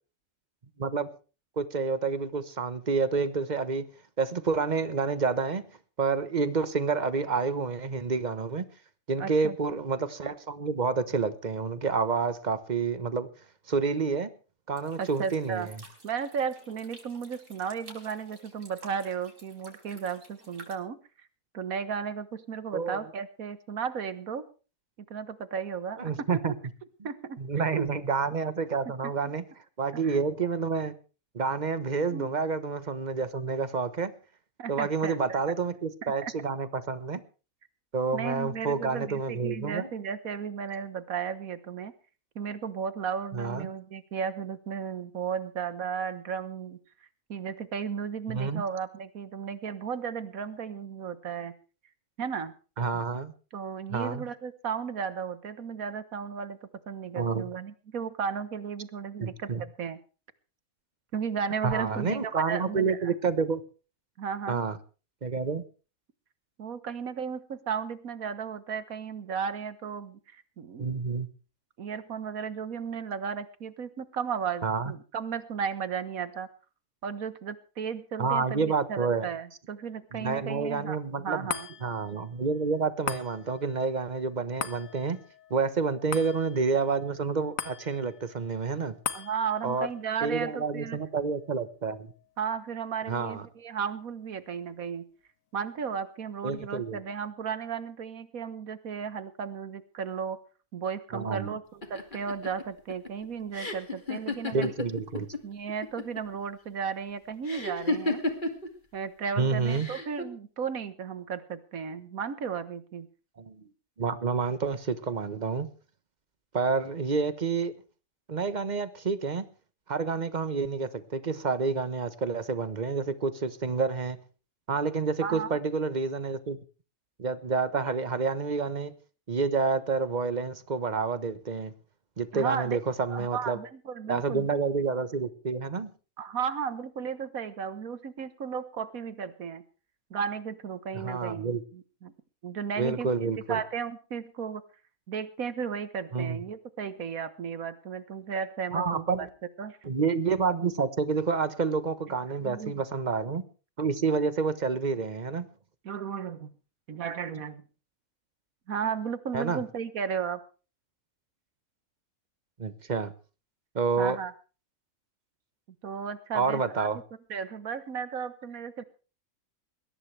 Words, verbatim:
मतलब कुछ चाहिए होता है कि बिल्कुल शांति है, तो एक दो से अभी, वैसे तो पुराने गाने ज्यादा हैं, पर एक दो सिंगर अभी आए हुए हैं हिंदी गानों में, जिनके अच्छा पूर मतलब सैड सॉन्ग भी बहुत अच्छे लगते हैं, उनकी आवाज काफी मतलब सुरीली है, कानों में अच्छा चुभती अच्छा। नहीं है। मैंने तो यार सुने नहीं, तुम मुझे सुनाओ एक दो गाने, जैसे तुम बता रहे हो कि मूड के हिसाब से सुनता हूँ। तो नए गाने का कुछ मेरे को तो बताओ, कैसे सुना दो एक दो, इतना तो पता ही होगा। नहीं नहीं, गाने ऐसे क्या सुनाऊं गाने। बाकी ये है कि मैं तुम्हें गाने भेज दूंगा अगर तुम्हें सुनने जैसे सुनने का शौक है। तो बाकी अच्छा मुझे बता दो अच्छा। तुम्हें किस टाइप के गाने पसंद है, तो नहीं, मैं मेरे वो को तो गाने तुम्हें बेसिकली भेज दूंगा। जैसे जैसे अभी मैंने बताया भी है तुम्हें कि मेरे को बहुत लाउड हाँ। म्यूजिक, या फिर उसमें बहुत ज्यादा ड्रम की, जैसे कई म्यूजिक में देखा हम्म। होगा आपने कि तुमने कि यार बहुत ज्यादा ड्रम का यूज भी होता है है ना। हाँ तो ये थोड़ा हाँ सा साउंड ज्यादा होते हैं, तो मैं ज्यादा साउंड वाले तो पसंद नहीं करती हूँ हाँ। गाने, क्योंकि वो कानों के लिए भी थोड़े से दिक्कत अच्छा। करते हैं। क्योंकि गाने वगैरह हाँ नहीं, सुनने वो का मजा कानों के लिए तो मजा दिक्कत देखो। हाँ हाँ। हाँ, क्या कह रहे हो? वो कहीं ना कहीं उसका साउंड इतना ज्यादा होता है, कहीं हम जा रहे हैं तो हम्म, हम्म। ईयरफोन वगैरह जो भी हमने लगा रखी है, तो इसमें कम आवाज, हाँ कम में सुनाई मजा नहीं आता। और जो जब तेज चलते हैं हाँ, ये तभी बात अच्छा तो है। लगता है, तो फिर कहीं ना नए नए कहीं हाँ। गाने हाँ मतलब, हाँ। हाँ, ये ये बात तो मैं मानता हूँ कि नए गाने जो बने बनते हैं, वो ऐसे बनते हैं कि अगर उन्हें धीरे आवाज में सुनो तो वो अच्छे नहीं लगते सुनने में, है ना। हाँ, और हम और कहीं जा रहे तेज हैं तो आवाज में फिर, सुनो तभी अच्छा लगता है। हाँ फिर हमारे लिए हाँ, इसलिए हार्मफुल भी है कहीं ना कहीं। मानते हो आपकी, हम रोड क्रॉस बिल्कुल। कर रहे हैं, हम पुराने गाने तो ये है कि हम जैसे हल्का म्यूजिक कर लो, वॉइस कम कर लो, और हाँ, सुन सकते हैं और जा सकते हैं, कहीं भी एंजॉय कर सकते हैं। लेकिन अगर बिल्कुल बिल्कुल। ये है तो फिर हम रोड पे जा रहे हैं या कहीं भी जा रहे हैं, ट्रेवल हम्म कर रहे हैं, तो फिर हम्म। तो नहीं हम कर सकते हैं। मानते हो आप ये चीज? मा- मैं मानता हूँ, इस चीज को मानता हूँ। पर ये है कि नए गाने यार ठीक हैं। हर गाने को हम ये नहीं कह सकते कि सारे ही गाने आजकल ऐसे बन रहे हैं, जैसे कुछ सिंगर हैं। हाँ, लेकिन जैसे हाँ कुछ हाँ। पर्टिकुलर रीजन है, जैसे ज्या- ज्यादातर हरि, हरियाणवी गाने, ये ज्यादातर वॉयलेंस को बढ़ावा देते हैं। जितने हाँ गाने देखो सब देखो, में हाँ मतलब बिल्कुल ऐसा बिल्कुल। गुंडागर्दी ज्यादा सी दिखती है ना। हाँ हाँ बिल्कुल, ये तो सही कहा, वो उसी चीज को लोग कॉपी भी करते हैं गाने के थ्रू कहीं ना हाँ बिल, कहीं। जो नेगेटिव बिल्कुल चीज बिल्कुल। दिखाते हैं उस चीज को देखते हैं, फिर वही करते हैं। हम्म। ये तो सही कही आपने, ये बात तो मैं तुमसे यार सहमत हाँ, हूँ इस पर बात से तो। ये ये बात भी सच है कि देखो आजकल लोगों को गाने वैसे ही पसंद आ रहे हैं, तो इसी वजह से वो चल भी रहे हैं, है ना। हाँ हाँ बिल्कुल है ना। बिल्कुल सही कह रहे हो आप। अच्छा, तो हाँ हाँ। तो अच्छा, और फिर बताओ। अभी सुन रहे हो तो बस मैं तो अब तुम्हें जैसे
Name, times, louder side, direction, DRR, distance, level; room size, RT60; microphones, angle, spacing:
voice 1, 0.8-1.1 1.6-3.8 4.2-5.6 6.0-8.7 9.1-13.3 13.7-14.3 14.7-15.7 22.7-23.0 26.0-26.5 27.4-29.4 29.8-30.9 31.3-34.1 34.7-37.2 37.9-39.9 43.3-43.7 48.3-48.6 52.8-53.3 53.9-54.3 57.1-57.5 59.2-59.6 61.6-63.6 64.5-64.8 65.2-65.6 70.8-71.3 74.6-74.9 78.2-79.3 80.1-81.5 81.8-85.2 85.5-89.0 89.6-89.9 90.2-92.1 93.1-93.4 96.4-97.0 101.1-101.6 104.5-105.3 109.4-109.9 113.4-113.7 114.0-115.7 116.5-117.7 118.3-119.5 119.9-124.2 124.7-126.6 127.2-128.9 129.3-131.7 132.2-133.6 134.1-135.9 140.9-141.6 142.8-143.6 146.1-146.4 148.7-149.3 149.8-153.4 153.8-155.5 159.3-159.6 162.6-163.1 163.7-164.2 166.3-167.0, right 5 dB, 35° right, 12 dB, 1.2 m, -29 dB
voice 2, 9.2-9.6 15.0-15.7 16.0-21.0 21.5-24.5 25.1-26.4 27.0-27.4 27.8-27.9 29.2-29.3 30.0-30.2 32.1-32.3 34.6-35.4 36.0-36.3 38.1-41.9 42.4-46.8 47.3-51.5 52.2-52.5 52.9-53.0 53.5-60.0 61.1-63.2 64.2-64.6 66.6-71.0 71.8-76.5 77.0-81.7 89.1-91.0 92.4-95.1 95.5-100.4 100.7-104.7 105.4-108.2 108.9-113.1 125.2-125.6 132.3-132.8 133.1-134.5 136.2-139.6 140.1-142.1 142.4-144.6 145.1-149.3 149.6-149.8 152.4-152.8 155.9-156.5 156.9-157.6 158.7-160.4 164.0-164.3 165.8-167.0 167.3-168.8, right 7 dB, 85° right, 13 dB, 1.7 m, -34 dB
sound 1, 14.7-20.7, right 2 dB, 65° right, 4.9 m, -52 dB
sound 2, 81.5-94.1 94.5-94.6, left 7 dB, 75° left, 1.6 m, -42 dB
sound 3, 101.8-105.4 105.7-106.4 107.5-108.7 109.7-110.2, left 2 dB, 35° left, 2.4 m, -32 dB
21.0 x 17.0 x 3.4 m, 0.36 s
omnidirectional pair, 1.4 m